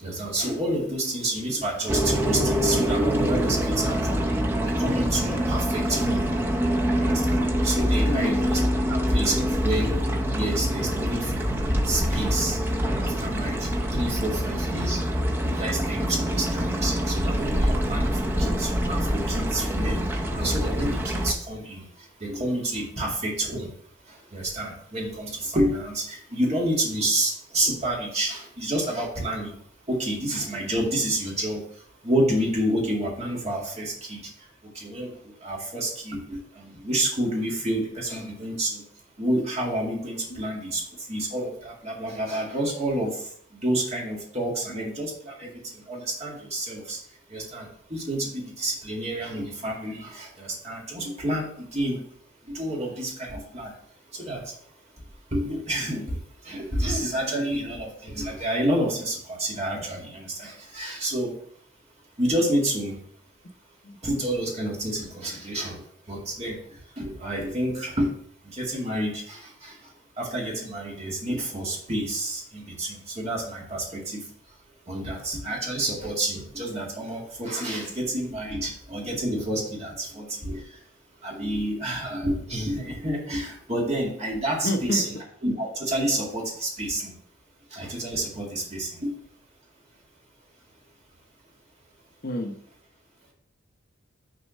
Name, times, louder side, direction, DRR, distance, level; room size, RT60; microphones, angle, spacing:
voice 1, 0.0-4.3 4.8-6.2 7.0-7.4 7.6-8.6 8.9-9.9 10.3-11.5 11.9-12.6 13.0-15.0 15.4-18.1 18.6-20.0 20.3-21.8 22.2-23.7 24.3-29.5 29.9-31.6 32.0-34.2 34.8-35.1 35.4-38.8 39.2-40.8 41.1-43.1 43.6-45.5 45.9-47.0 47.3-52.0 52.5-53.7 54.2-54.4 55.3-56.1 56.5-61.3 62.2-62.9 64.0-65.7 66.1-66.6 67.0-68.1 68.6-69.4 69.6-69.7 70.2-74.2 74.9-80.6 81.2-85.1 85.4-87.1 87.7-89.1, right 1 dB, 30° right, -2 dB, 2.1 m, -29 dB
sound 1, 1.9-21.3, equal, 10° right, 0.7 m, -25 dB
voice 2, 8.0-8.4 40.3-40.4 44.7-44.8 63.8-64.0 84.6-85.0 92.2-92.5, left 1 dB, 50° left, 5 dB, 0.8 m, -29 dB
6.6 x 4.1 x 6.3 m, 0.62 s
head